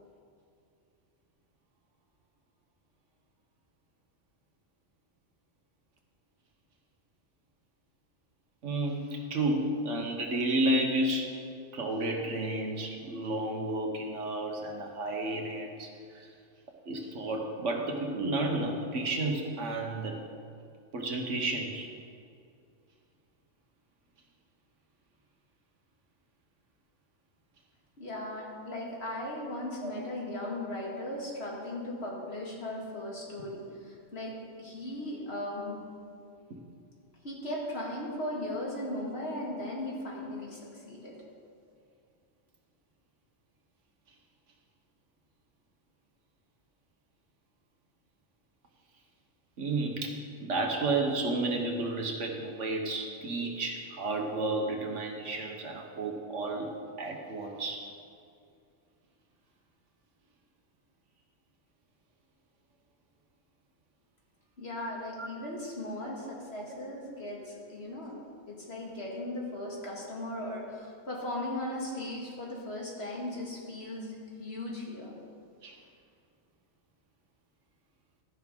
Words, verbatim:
Mm, true, and the daily life is crowded trains, long working hours, and high rents is thought. But the people learn uh, patience and the presentations. Yeah, like I once met a young writer struggling to publish her first story. Like he um he kept trying for years in Mumbai and then he finally succeeded. Mm, that's why so many people respect Mumbai. It's teach, hard work, determinations, and hope all at once. Yeah, like even small successes gets, you know, it's like getting the first customer or performing on a stage for the first time just feels huge here.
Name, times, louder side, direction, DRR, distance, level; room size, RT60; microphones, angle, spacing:
voice 1, 8.6-11.4 11.7-15.9 16.9-20.2 20.9-21.9 29.8-29.9 36.5-36.6 40.2-40.3 49.6-57.9 65.2-65.3 75.6-75.8, right 2 dB, 85° right, 2 dB, 1.5 m, -32 dB
voice 2, 28.0-35.8 37.2-41.1 64.6-68.2 68.5-75.1, left 1 dB, 60° left, -3 dB, 2.3 m, -37 dB
12.5 x 10.5 x 3.8 m, 2.4 s
omnidirectional pair, 1.2 m